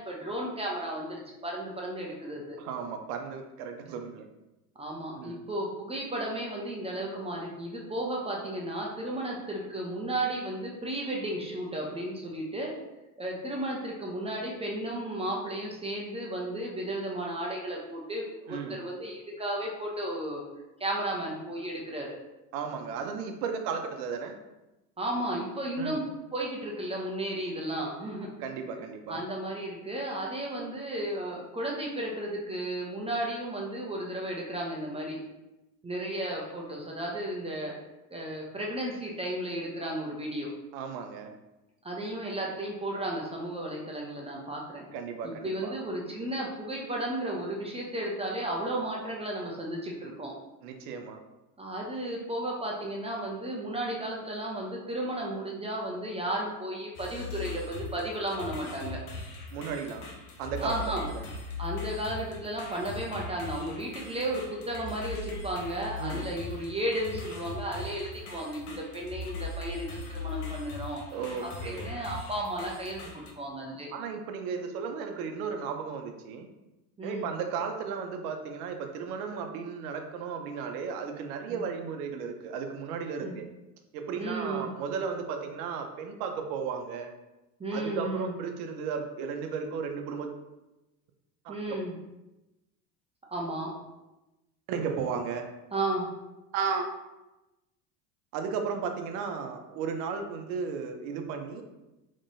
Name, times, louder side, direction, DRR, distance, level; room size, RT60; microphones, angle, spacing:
voice 1, 0.0-2.6 4.8-12.7 13.2-20.4 20.8-22.1 25.0-26.0 26.3-28.3 29.1-35.2 35.8-37.7 38.1-40.5 41.8-44.8 45.2-50.3 51.6-59.0 60.6-61.1 61.6-71.0 71.4-73.9 77.0-77.3 81.5-81.6 83.2-83.4 84.2-84.7 87.6-88.3 91.5-91.9 93.3-93.7 95.7-96.1, right 1 dB, 15° right, -2 dB, 0.6 m, -34 dB
voice 2, 2.6-4.3 5.1-5.4 18.5-18.8 22.5-24.4 25.8-26.0 28.4-29.2 40.7-41.3 44.9-45.8 50.6-51.2 59.5-60.0 60.4-60.8 61.1-61.2 66.0-66.3 71.1-71.9 73.9-76.5 77.0-83.5 83.9-87.1 87.7-90.3 91.4-91.8 94.7-95.5 96.5-97.0 98.3-101.6, right 6 dB, 65° right, 5 dB, 0.7 m, -35 dB
sound 1, 56.9-73.3, left 4 dB, 65° left, 1.0 m, -40 dB
3.7 x 3.1 x 2.6 m, 1.0 s
hypercardioid pair, 90°, 48 cm